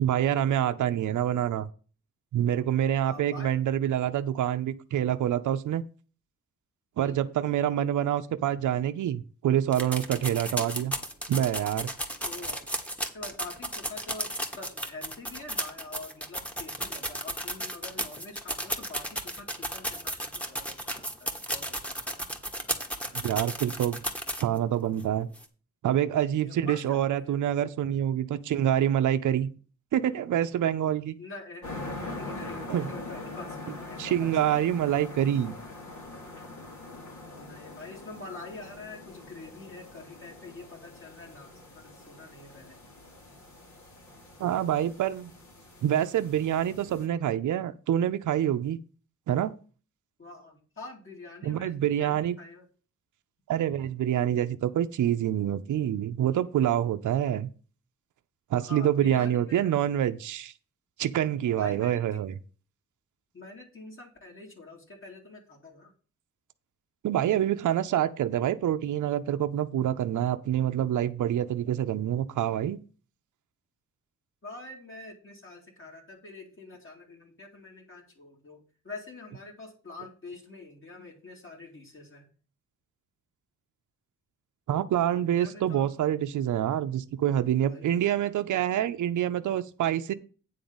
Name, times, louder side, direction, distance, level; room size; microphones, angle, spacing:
voice 1, 0.0-1.7 2.3-5.8 7.0-10.9 11.3-11.9 23.1-24.0 24.4-25.3 25.8-29.5 29.9-31.1 32.7-32.9 34.0-35.6 44.4-45.3 45.8-48.8 49.3-49.5 51.4-52.4 53.5-57.5 58.5-60.5 61.0-62.4 67.0-72.8 84.7-90.1, right 10 dB, 75° right, 0.6 m, -26 dB
voice 2, 3.0-3.6 7.0-7.2 10.4-10.6 12.2-12.6 13.1-22.0 26.4-27.4 31.2-31.8 32.2-34.4 37.4-42.8 50.2-52.6 58.6-59.8 61.6-62.2 63.3-65.9 74.4-82.3 85.2-85.9 87.6-87.9, left 2 dB, 40° left, 2.6 m, -45 dB
sound 1, 9.7-24.6 25.0-25.1 25.4-25.5, equal, 5° left, 1.4 m, -34 dB
sound 2, 31.6-47.1, left 2 dB, 70° left, 3.7 m, -43 dB
9.4 x 3.8 x 7.1 m
cardioid pair, 80°, 31 cm